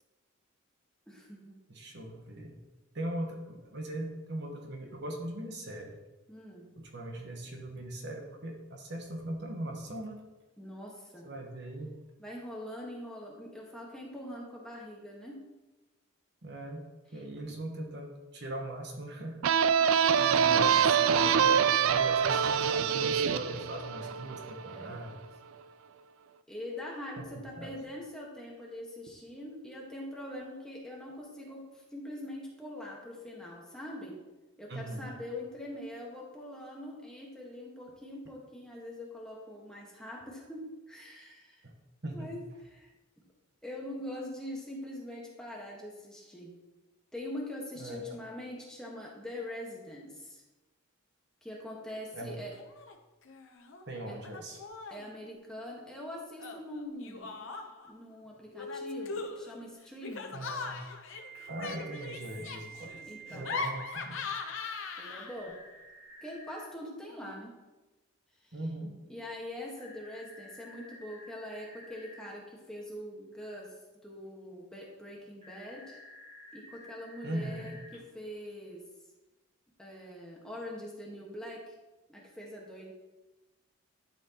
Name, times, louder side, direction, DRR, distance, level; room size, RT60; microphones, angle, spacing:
voice 1, 1.1-1.6 6.3-6.7 10.6-11.3 12.2-15.4 24.7-25.0 26.5-34.2 34.6-41.7 42.1-42.4 42.7-42.9 43.6-46.5 47.1-50.4 51.4-52.5 54.1-54.2 54.9-57.3 57.8-60.4 63.1-63.5 65.0-65.6 66.2-67.5 68.4-68.6 69.1-73.8 74.0-76.0 76.5-78.8 79.8-81.7 82.1-82.9, left 1 dB, 5° left, -3 dB, 1.4 m, -43 dB
voice 2, 1.7-2.6 2.9-6.0 6.8-10.2 11.2-11.9 16.4-16.9 17.1-19.9 20.1-25.2 27.2-27.3 27.6-27.7 34.7-35.1 41.6-41.7 42.0-42.3 47.8-48.0 52.1-52.4 53.9-54.6 60.3-60.8 61.5-63.0 63.3-64.2 68.5-68.9 77.2-77.8, right 1 dB, 50° right, 1 dB, 1.1 m, -40 dB
sound 1, 19.4-24.9, right 7 dB, 70° right, 0.3 m, -25 dB
Laughter, 52.5-52.9 53.2-53.8 54.2-55.1 56.4-57.9 58.6-65.5, left 4 dB, 60° left, 0.8 m, -40 dB
Telephone, 58.5-59.3 61.1-66.7 69.8-72.3 75.4-78.0, equal, 30° right, 2.9 m, -49 dB
11.5 x 6.0 x 2.9 m, 1.1 s
head